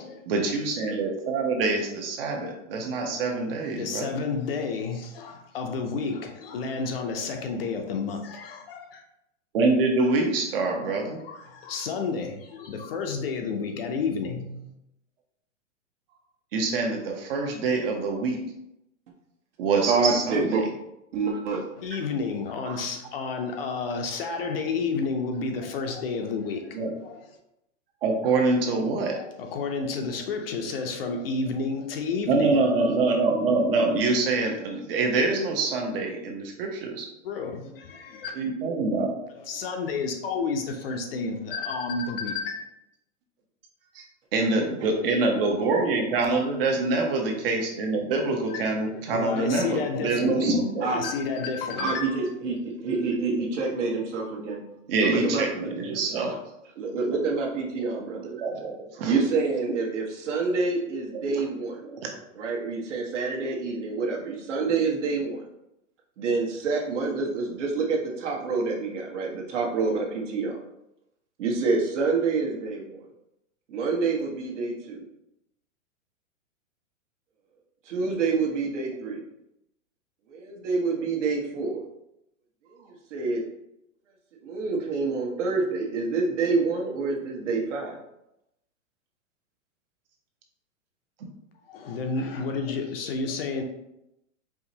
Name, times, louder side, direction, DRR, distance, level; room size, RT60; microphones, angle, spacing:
voice 1, 0.3-4.1 9.5-11.2 16.5-18.4 19.6-20.6 22.6-22.8 26.7-26.9 28.0-29.2 32.3-37.1 38.3-39.1 44.3-51.0 54.4-54.5 54.9-56.3 58.3-59.1 61.8-62.1, right 3 dB, 45° right, 2 dB, 0.9 m, -25 dB
voice 2, 3.8-9.0 11.2-14.7 21.8-27.2 29.2-32.8 37.2-38.3 39.3-42.7 48.5-50.6 50.9-52.2 91.7-93.6, left 4 dB, 50° left, 4 dB, 0.6 m, -31 dB
voice 3, 19.8-20.6 21.1-21.6 50.8-51.0 51.8-54.6 55.0-55.4 56.8-58.3 59.0-61.9 62.4-65.5 66.2-70.6 71.4-73.1 73.7-75.0 77.8-79.2 80.3-81.8 82.9-83.4 84.4-88.0, right 4 dB, 65° right, -1 dB, 1.2 m, -27 dB
4.8 x 3.0 x 2.8 m, 0.85 s
hypercardioid pair, 160°, 39 cm